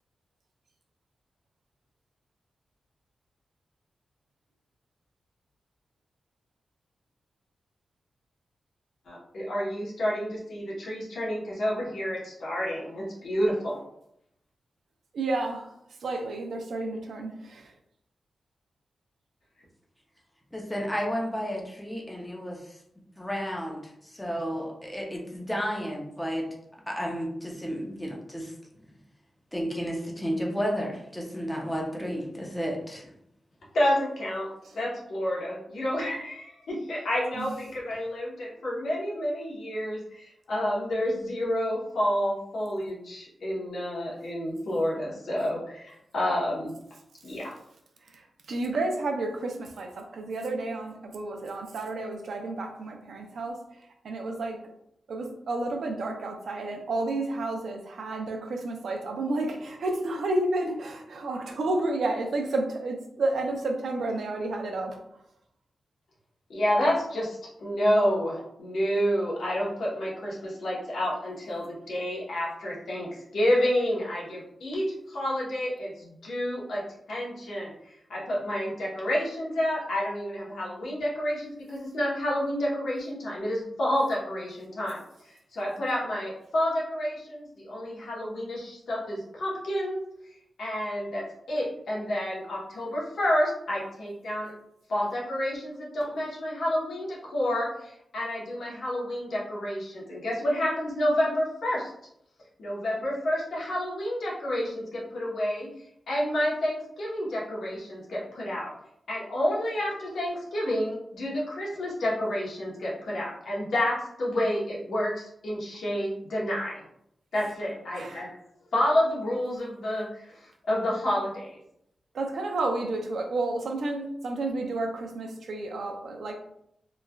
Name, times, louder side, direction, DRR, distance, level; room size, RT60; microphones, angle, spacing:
voice 1, 9.1-13.8 33.7-34.5 34.7-46.7 47.2-47.5 66.5-76.8 77.1-90.0 90.6-94.5 94.9-101.9 102.6-105.7 106.1-108.7 109.1-116.8 117.3-118.4 118.7-121.6, equal, 85° left, -5 dB, 0.9 m, -29 dB
voice 2, 15.1-15.7 16.0-17.7 37.4-37.5 48.1-53.6 54.0-54.6 55.1-65.0 117.9-118.3 122.1-126.3, right 2 dB, 85° right, 3 dB, 0.4 m, -31 dB
voice 3, 20.5-22.6 23.2-23.8 24.2-26.4 26.9-28.5 29.5-33.0, equal, 10° left, -1 dB, 0.6 m, -32 dB
3.1 x 2.3 x 2.2 m, 0.76 s
wide cardioid pair, 125°, 0 cm